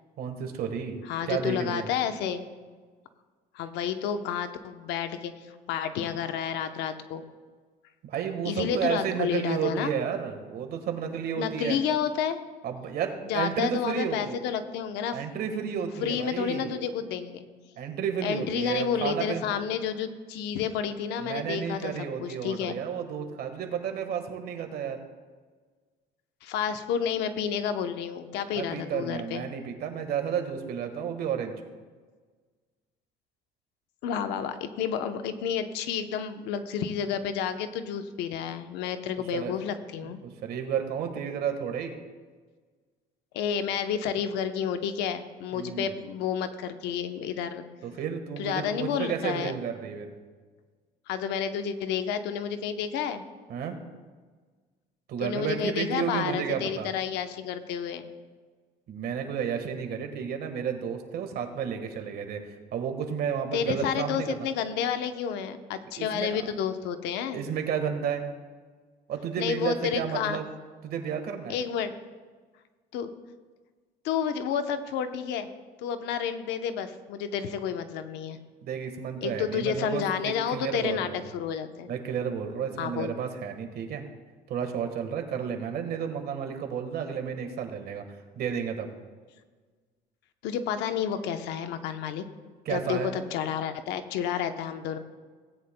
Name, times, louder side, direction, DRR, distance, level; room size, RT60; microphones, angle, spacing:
voice 1, 0.2-1.0 1.3-1.9 8.0-11.8 12.6-14.4 15.1-16.7 17.8-19.5 21.2-25.0 28.5-31.6 39.3-39.5 40.0-42.0 45.5-46.0 47.8-50.1 53.5-53.8 55.1-56.9 58.9-64.4 66.0-66.4 67.3-68.2 69.1-70.5 70.8-71.6 78.6-81.3 81.9-84.0 84.5-88.0 88.3-88.9 92.6-93.2, right 7 dB, 70° right, 6 dB, 1.5 m, -32 dB
voice 2, 1.1-2.4 3.5-5.3 5.7-7.2 8.4-9.9 11.4-12.4 13.3-15.2 16.0-17.5 18.2-21.9 22.2-22.7 26.4-29.4 34.0-40.2 43.3-47.6 48.4-49.6 51.1-53.2 55.2-58.1 63.5-67.4 69.4-70.4 71.5-71.9 72.9-73.1 74.0-75.5 75.8-78.4 79.2-81.9 82.8-83.1 90.4-92.2 92.7-95.0, left 8 dB, 90° left, 8 dB, 0.8 m, -30 dB
17.5 x 9.4 x 2.2 m, 1.5 s
cardioid pair, 110°, 17 cm